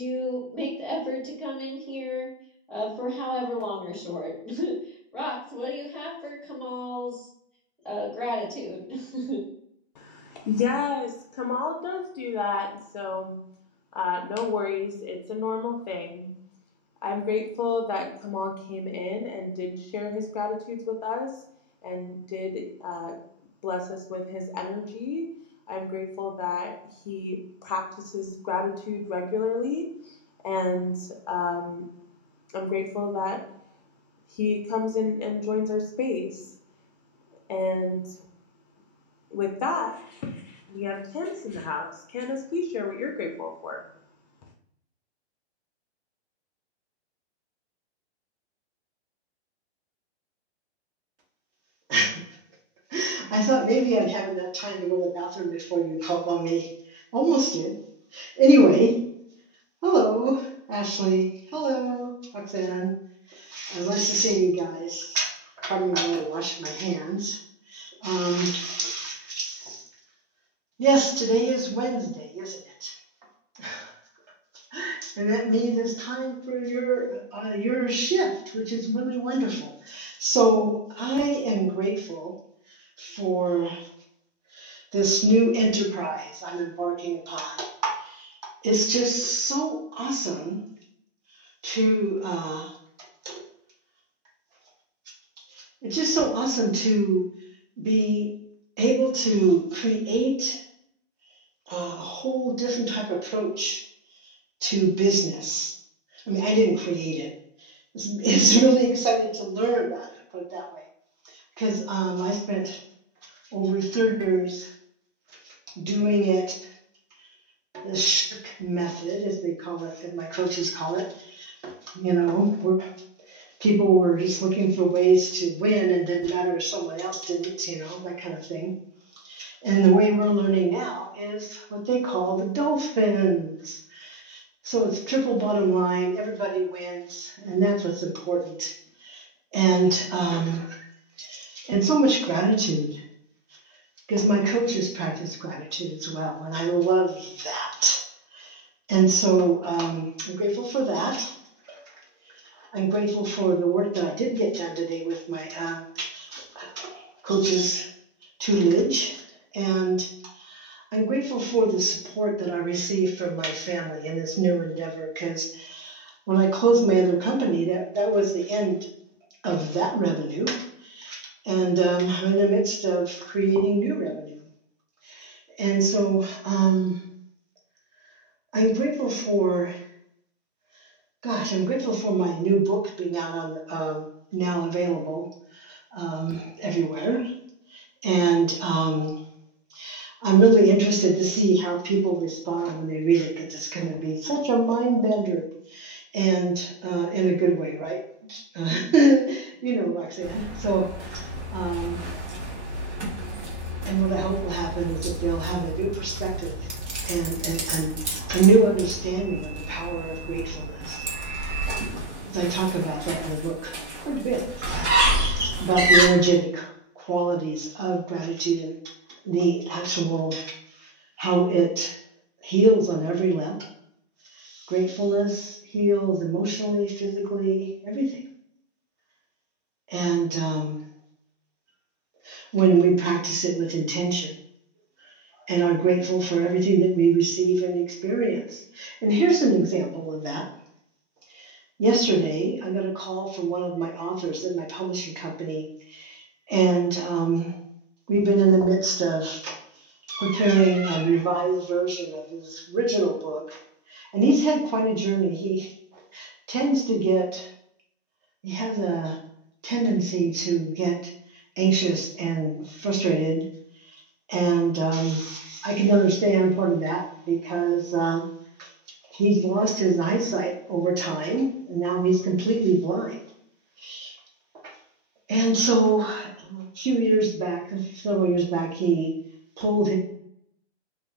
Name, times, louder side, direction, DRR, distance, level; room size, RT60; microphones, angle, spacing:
voice 1, 0.0-2.3 2.7-7.3 7.8-9.4, left 1 dB, 5° left, -6 dB, 0.7 m, -32 dB
voice 2, 10.0-13.4 13.9-16.3 17.0-21.3 21.8-23.1 23.6-25.2 25.7-26.7 27.1-30.2 30.4-31.8 32.5-33.4 34.3-36.5 37.5-38.3 39.3-43.8, left 4 dB, 40° left, 2 dB, 0.5 m, -30 dB
voice 3, 51.9-52.2 52.9-57.7 58.1-59.0 59.8-62.9 63.3-65.3 65.6-67.4 67.7-69.8 70.8-72.9 73.6-73.9 74.7-82.3 83.0-83.9 84.5-88.3 88.6-90.6 91.6-92.7 93.2-93.3 95.6-97.2 97.8-98.3 98.8-100.6 101.7-103.8 104.6-105.7 106.3-107.3 107.9-110.8 111.6-112.8 113.5-114.7 115.4-116.6 117.7-122.9 123.3-128.7 129.2-138.7 139.0-139.3 139.5-140.8 141.2-143.0 144.1-148.0 148.3-148.6 148.9-151.3 152.7-157.9 158.4-159.2 159.5-160.1 160.4-168.8 169.4-174.4 175.0-176.9 178.5-179.8 181.2-184.0 184.3-185.3 185.5-187.3 187.7-189.2 189.7-195.4 195.7-198.0 198.3-202.2 203.9-206.7 207.1-211.0 212.3-213.7 214.0-216.7 217.0-218.8 219.2-220.5 220.8-220.9 221.2-221.9 222.4-223.7 224.3-228.2 229.9-230.8 232.2-234.3 235.5-240.4 241.3-245.6 245.9-247.6 248.1-249.5 250.1-253.6 253.9-255.7 256.1-257.5 258.4-259.2 259.6-261.1 261.6-263.4 264.3-268.2 268.6-268.7 269.1-273.2 273.8-274.1 275.3-279.1 279.6-279.9, right 3 dB, 40° right, 0 dB, 0.9 m, -24 dB
sound 1, 200.2-216.1, right 1 dB, 80° right, 1.0 m, -28 dB
2.5 x 2.4 x 3.2 m, 0.68 s
hypercardioid pair, 135°, 34 cm